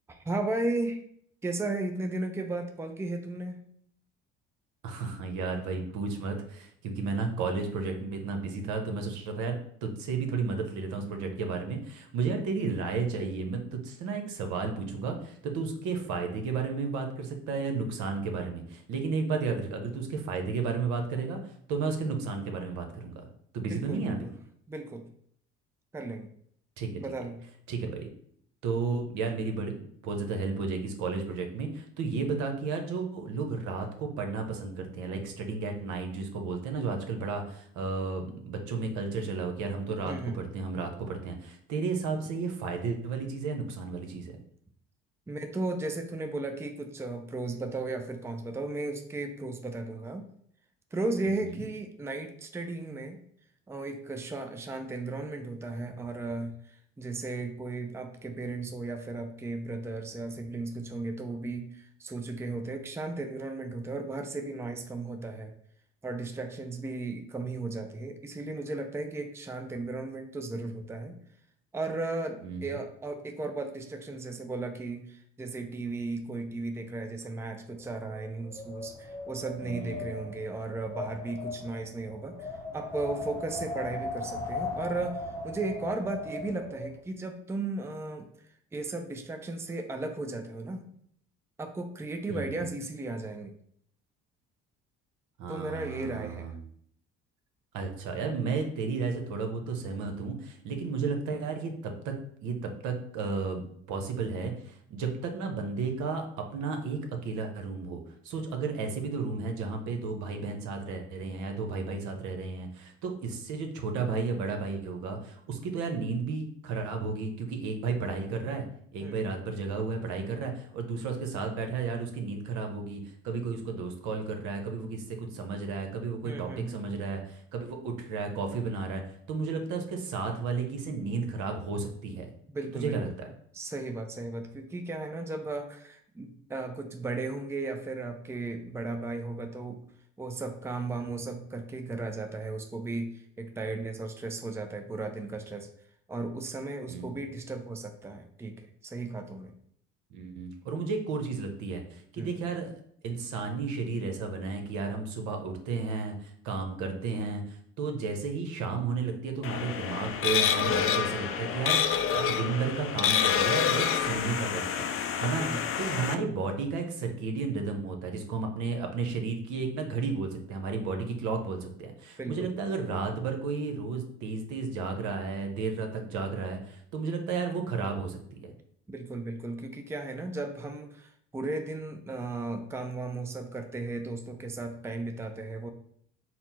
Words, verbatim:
हाँ भाई। कैसा है? इतने दिनों के बाद कॉल की है तुमने। हाँ यार भाई पूछ मत। क्योंकि मैं ना कॉलेज प्रोजेक्ट में इतना बिजी था तो मैं सोच रहा था यार तुझसे भी थोड़ी मदद ले लेता हूँ उस प्रोजेक्ट के बारे में। मुझे यार तेरी राय चाहिए। मैं तुझसे ना एक सवाल पूछूंगा तो तू उसके फ़ायदे के बारे में भी बात कर सकता है या नुकसान के बारे में। लेकिन एक बात याद रख, अगर तू उसके फ़ायदे के बारे में बात करेगा तो मैं उसके नुकसान के बारे में बात करूंगा। तो बिजी तो बिल्कुल नहीं है बिल्कुल। अभी? बिल्कुल। कर लेंगे। ठीक है ठीक बता है। दो। ठीक है भाई। तो यार मेरी बड़ी बहुत ज़्यादा हेल्प हो जाएगी इस कॉलेज प्रोजेक्ट में। तो ये बता कि यार जो लोग रात को पढ़ना पसंद करते हैं, लाइक स्टडिंग एट नाइट जिसको बोलते हैं ना, जो आजकल बड़ा अ, बच्चों में कल्चर चला हो कि यार हम तो हम्म रात को हम्म। पढ़ते हैं, हम रात को पढ़ते हैं। तेरे हिसाब से ये फायदे वाली चीज़ है या नुकसान वाली चीज़ है? मैं तो जैसे तूने बोला कि कुछ प्रोज बताओ या फिर कॉन्स बताओ, मैं उसके प्रोज बता दूंगा। प्रोज ये है हम्म। कि नाइट स्टडीइंग में अ, एक शा, शांत एनवायरनमेंट होता है, और अ, जैसे कोई आपके पेरेंट्स हो या फिर आपके ब्रदर्स या सिबलिंग्स कुछ होंगे तो वो भी सो चुके होते हैं। एक शांत एनवायरनमेंट होता है और बाहर से भी नॉइस कम होता है और डिस्ट्रैक्शंस भी कम ही हो जाती है। इसीलिए मुझे लगता है कि एक शांत एनवायरनमेंट तो ज़रूर होता है। और अ, ए- हम्म। और एक और बात, डिस्ट्रक्शन जैसे बोला कि जैसे टीवी, कोई टीवी देख रहा है, जैसे मैच कुछ आ रहा है, न्यूज़ व्यूज़, वो सब नहीं देख रहे होंगे, और बाहर भी कुछ नॉइस नहीं होगा। आप फोकस से पढ़ाई भी कर सकते हैं। और मुझे एक और बात ये भी लगता है कि जब तुम अ, ये सब डिस्ट्रैक्शन से अलग हो जाते हो ना, आपको क्रिएटिव आइडियाज हम्म। इजीली आ जाएंगे। तो मेरा ये राय है। हाँ। अच्छा यार मैं तेरी राय से थोड़ा बहुत तो सहमत हूँ। लेकिन मुझे लगता है यार ये तब तक ये तब तक पॉसिबल है जब तक ना बंदे का अपना एक अकेला रूम हो। सोच, अगर ऐसे भी तो रूम है जहाँ पे दो भाई बहन साथ रह रहे हैं या दो भाई भाई साथ रह रहे हैं, तो इससे जो छोटा भाई या बड़ा भाई होगा उसकी तो यार नींद भी खराब होगी, क्योंकि एक भाई पढ़ाई कर रहा है, एक भाई हम्म। रात भर जगा हुआ है पढ़ाई कर रहा है, और दूसरा उसके साथ बैठा है, यार उसकी नींद खराब होगी। कभी कोई उसको दोस्त कॉल कर रहा है, कभी वो किससे कुछ समझ रहा है, कभी वो कोई हम्म टॉपिक हम्म। समझ रहा है, कभी वो उठ रहा है कॉफी बना रहा है। तो मुझे लगता है उसके साथ वाले की से नींद खराब हो सकती है। बिल्कुल तुझे क्या बिल्कुल। लगता है? सही बात सही बात, क्योंकि क्या है ना, जब अ, अ, कुछ बड़े होंगे या फिर आपके बड़ा भाई होगा तो वो सब काम वाम वो सब करके ही करा जाता है, उसको भी एक टायर्डनेस और स्ट्रेस हो जाता है, पूरा दिन का स्ट्रेस, और उस समय उसको भी हम्म। डिस्टर्ब हो सकता है। ठीक है, सही कहा तुमने। हम्म, और मुझे एक और चीज़ लगती है कि देख हम्म यार, इंसानी शरीर ऐसा बना है कि यार हम सुबह उठते हैं, काम करते हैं, तो जैसे ही शाम होने लगती है तो हमारे दिमाग को या हमारी बॉडी को ऐसा लगता है कि यार अब दिन भर का काम कर लिया है, अब एक सोने का वक्त है है ना। तो हमारी बॉडी का एक सर्केडियन रिदम होता है जिसको हम अपने अपने शरीर की एक ना घड़ी बोल सकते हैं, हमारी बॉडी की क्लॉक बोल सकते हैं। मुझे बिल्कुल। लगता है अगर रात भर कोई रोज़ तेज तेज जाग रहा है, देर रात तक जाग रहा है, तो मुझे लगता है यार वो खराब हो सकती है। बिल्कुल बिल्कुल, क्योंकि क्या है ना, जब हम पूरे दिन अ, काम वाम वो सब करते हैं, दोस्तों के साथ टाइम बिताते हैं, वो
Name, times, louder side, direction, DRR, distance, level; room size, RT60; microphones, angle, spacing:
voice 1, 0.1-1.0 1.4-3.6 23.7-24.3 24.7-25.0 25.9-26.3 27.0-27.4 40.0-40.4 45.3-50.2 50.9-53.2 53.7-65.5 66.0-71.2 71.7-88.3 88.7-90.8 91.6-93.5 95.5-96.5 119.0-119.3 126.2-126.9 132.5-133.1 133.5-139.8 140.2-145.7 146.1-149.5 152.2-152.4 165.4-165.6 172.2-172.5 178.9-185.7, right 2 dB, 10° right, 6 dB, 0.5 m, -35 dB
voice 2, 4.8-23.3 23.5-24.2 26.8-26.9 27.7-28.1 28.6-44.4 51.3-51.6 72.4-72.8 79.6-80.2 92.3-92.7 95.4-96.6 97.7-102.1 102.4-118.6 118.9-132.3 132.7-133.3 146.9-147.2 150.1-152.8 153.0-178.5, right 4 dB, 70° right, 4 dB, 0.8 m, -33 dB
Wind, 77.8-87.0, left 3 dB, 10° left, 1.1 m, -38 dB
sound 1, 159.4-166.2, left 8 dB, 45° left, 0.5 m, -28 dB
4.2 x 2.0 x 4.2 m, 0.66 s
supercardioid pair, 70°, 30 cm